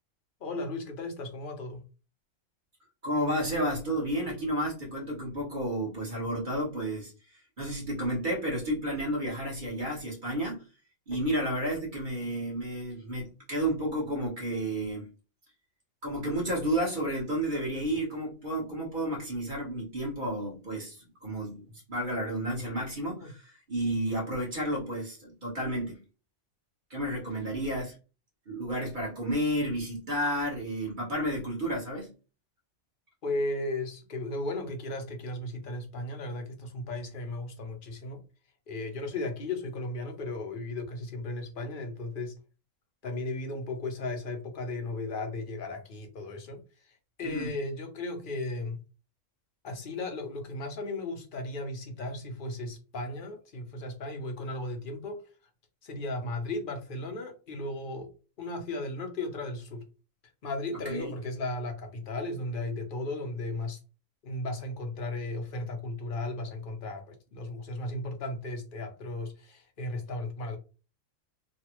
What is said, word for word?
Hola Luis, ¿qué tal estás? ¿Cómo va todo? ¿Cómo va, Sebas? ¿Todo bien? Aquí nomás te cuento que un poco, pues, alborotado, pues, no sé si te comenté, pero estoy planeando viajar hacia allá, hacia España. Y mira, la verdad es de que me, me, me quedo un poco como que, como que muchas dudas sobre dónde debería ir, cómo puedo, cómo puedo maximizar mi tiempo, pues, como valga la redundancia al máximo, y aprovecharlo, pues, totalmente. ¿Qué me recomendarías? Lugares para comer, visitar, eh, empaparme de cultura, ¿sabes? Pues qué, qué bueno que quieras, que quieras visitar España. La verdad que esto es un país que a mí me gusta muchísimo. Eh, yo no soy de aquí, yo soy colombiano, pero he vivido casi siempre en España, entonces también he vivido un poco esa, esa época de novedad de llegar aquí y todo eso. Ujú. Eh, yo creo que así la- lo, lo que más a mí me gustaría visitar si fuese España, si fuese a España y voy con algo de tiempo, sería Madrid, Barcelona y luego una ciudad del norte y otra del sur. Madrid, te Ok. lo digo porque es la, la capital, es donde hay de todo, donde más mm, vas a encontrar eh, oferta cultural, vas a encontrar pues, los museos más importantes, teatros, eh, restaurantes, bueno,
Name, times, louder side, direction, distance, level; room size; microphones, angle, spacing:
voice 1, 0.4-1.8 11.1-11.2 23.2-23.3 33.2-38.2 38.7-42.4 43.0-48.8 49.6-55.3 55.8-59.9 60.4-63.8 64.2-70.6, left 2 dB, 50° left, 0.8 m, -35 dB
voice 2, 3.0-7.1 7.6-10.6 11.1-15.1 16.0-21.6 21.9-26.0 26.9-27.9 28.5-32.1 47.2-47.5 60.8-61.1, right 1 dB, 40° right, 1.4 m, -31 dB
3.3 x 2.4 x 3.0 m
omnidirectional pair, 1.4 m